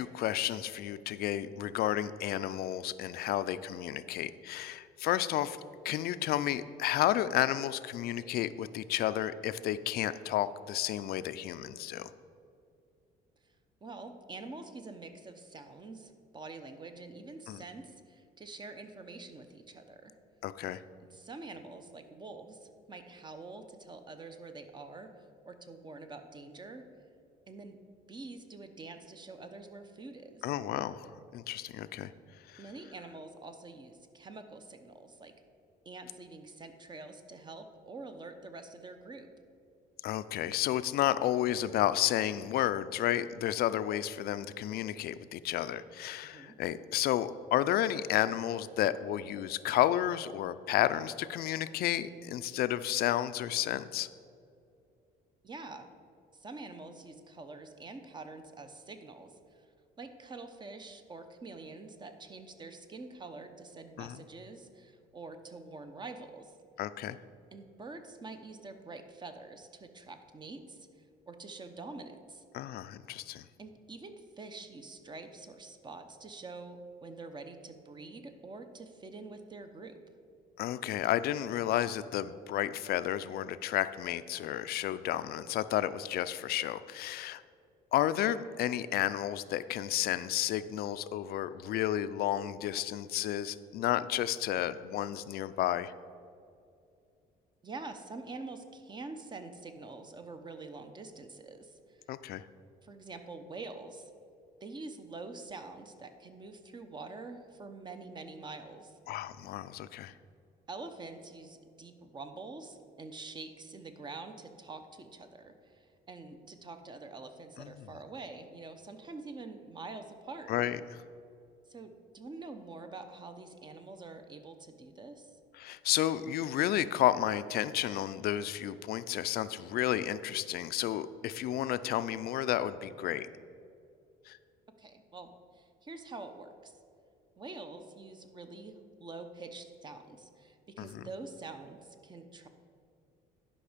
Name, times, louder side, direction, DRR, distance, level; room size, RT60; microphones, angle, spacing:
voice 1, 0.0-5.6 5.8-12.1 17.5-17.6 20.4-20.8 30.4-32.1 32.5-32.6 40.0-54.1 64.0-64.2 66.8-67.2 72.5-73.4 80.6-87.4 87.9-95.9 102.1-102.4 109.1-110.1 117.6-117.9 120.5-121.0 125.5-133.3 134.3-134.4 140.8-141.0, left 12 dB, 65° left, 14 dB, 0.4 m, -32 dB
voice 2, 13.8-20.1 21.0-25.1 25.5-26.8 27.5-27.8 28.1-30.4 32.6-35.3 35.9-39.3 46.2-46.5 55.4-55.9 56.3-59.3 60.0-66.5 67.5-70.8 71.3-72.4 73.6-80.0 97.6-102.0 102.8-104.1 104.6-108.9 110.7-120.5 121.7-125.3 134.8-136.7 137.4-142.5, right 3 dB, 25° right, 8 dB, 0.8 m, -46 dB
11.0 x 5.4 x 5.0 m, 2.5 s
cardioid pair, 110°, 17 cm